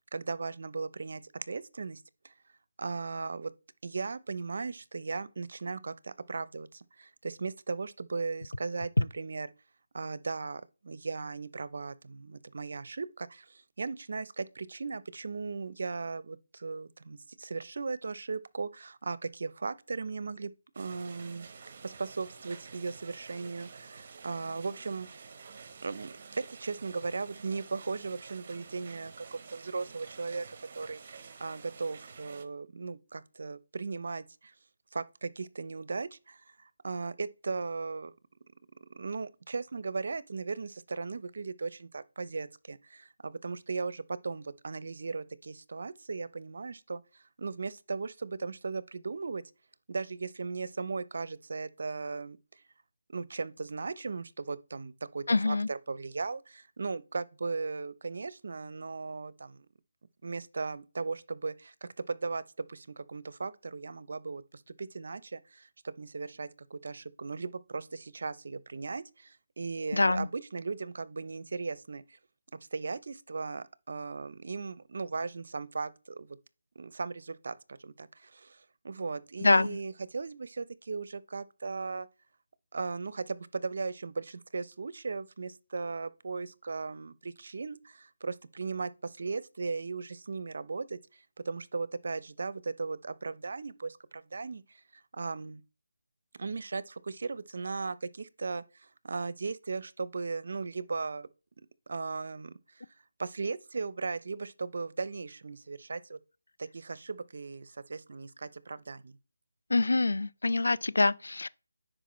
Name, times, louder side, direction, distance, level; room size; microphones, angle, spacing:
voice 1, 0.1-2.3 2.8-3.5 3.8-9.5 9.9-20.5 20.8-21.5 21.8-25.1 25.8-34.5 34.9-38.1 38.9-49.4 49.9-52.6 53.1-59.7 60.2-62.4 62.7-72.2 72.7-76.4 76.8-82.1 82.7-95.6 96.4-101.3 101.9-102.8 103.2-106.2 106.6-109.2, right 4 dB, 55° right, 0.7 m, -37 dB
sound 1, 20.7-32.4, right 5 dB, 35° right, 1.0 m, -50 dB
voice 2, 55.3-55.7 69.9-70.3 79.4-79.8 109.7-111.5, left 2 dB, 85° left, 0.5 m, -25 dB
10.0 x 5.0 x 3.1 m
figure-of-eight pair, 165°, 0 cm